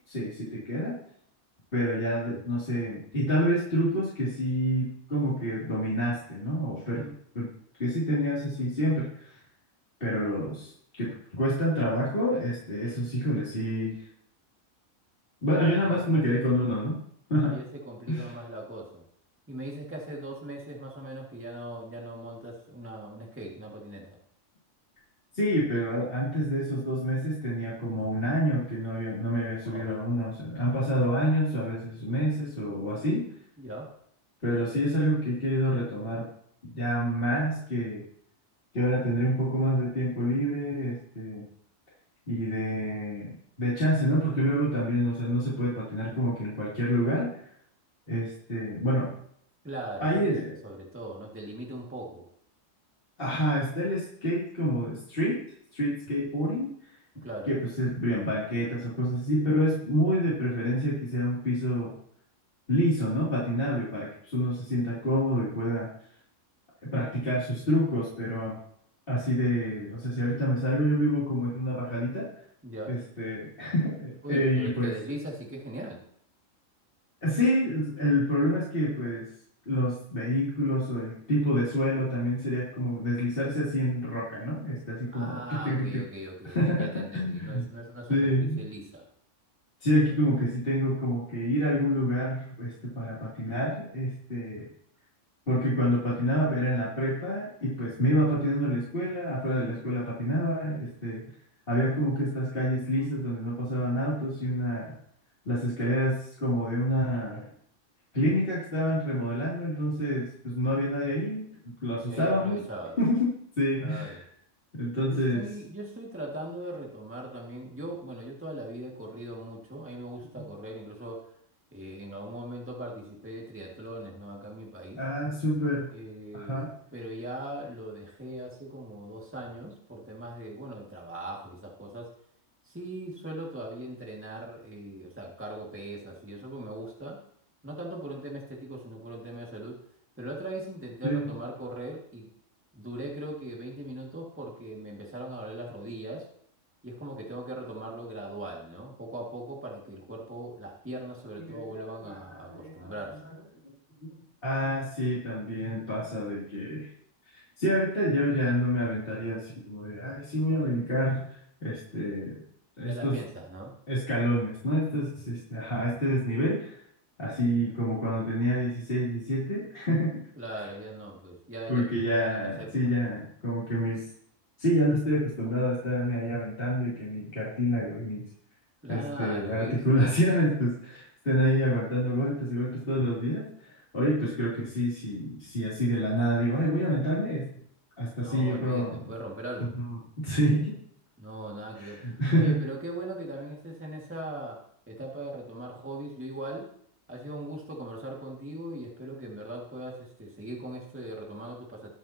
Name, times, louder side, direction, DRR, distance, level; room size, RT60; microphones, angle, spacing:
voice 1, 0.1-1.0 1.7-7.0 7.3-7.5 7.8-9.3 10.0-10.7 11.0-14.1 15.4-17.0 17.3-17.6 18.1-18.3 25.3-33.3 34.4-36.3 36.6-38.0 38.7-41.4 42.3-47.4 48.1-49.1 50.0-50.5 53.2-55.4 55.7-56.7 57.5-61.9 62.7-65.9 66.8-68.6 69.1-72.3 72.9-74.9 77.2-79.3 79.6-86.0 86.5-87.7 88.1-88.6 89.8-94.7 95.5-101.2 101.7-104.9 105.4-107.5 108.1-111.5 111.8-112.6 113.0-114.2 114.7-115.4 120.4-120.5 125.0-125.9 126.3-126.7 141.0-141.3 151.5-152.9 154.0-154.1 154.4-156.9 157.6-161.3 161.6-162.4 162.8-163.2 163.9-166.8 167.2-170.2 171.7-174.0 174.6-178.2 178.9-187.5 188.0-189.1 189.7-190.7 191.8-192.5, equal, 45° left, -8 dB, 3.2 m, -28 dB
voice 2, 15.5-16.5 17.4-19.0 19.5-24.2 29.6-29.9 33.6-33.9 49.6-50.3 50.6-52.3 57.2-57.5 72.6-73.0 74.2-76.0 85.1-89.1 112.0-113.0 113.8-114.2 115.0-121.3 121.7-125.0 125.9-132.1 132.6-137.2 137.6-139.8 140.2-142.3 142.7-146.3 146.8-153.2 162.8-163.7 170.4-171.9 172.2-172.8 178.8-179.7 188.2-189.7 191.2-194.6 194.9-196.7 197.1-201.9, right 1 dB, 10° right, -2 dB, 2.1 m, -40 dB
21.0 x 7.4 x 2.9 m, 0.66 s
omnidirectional pair, 1.4 m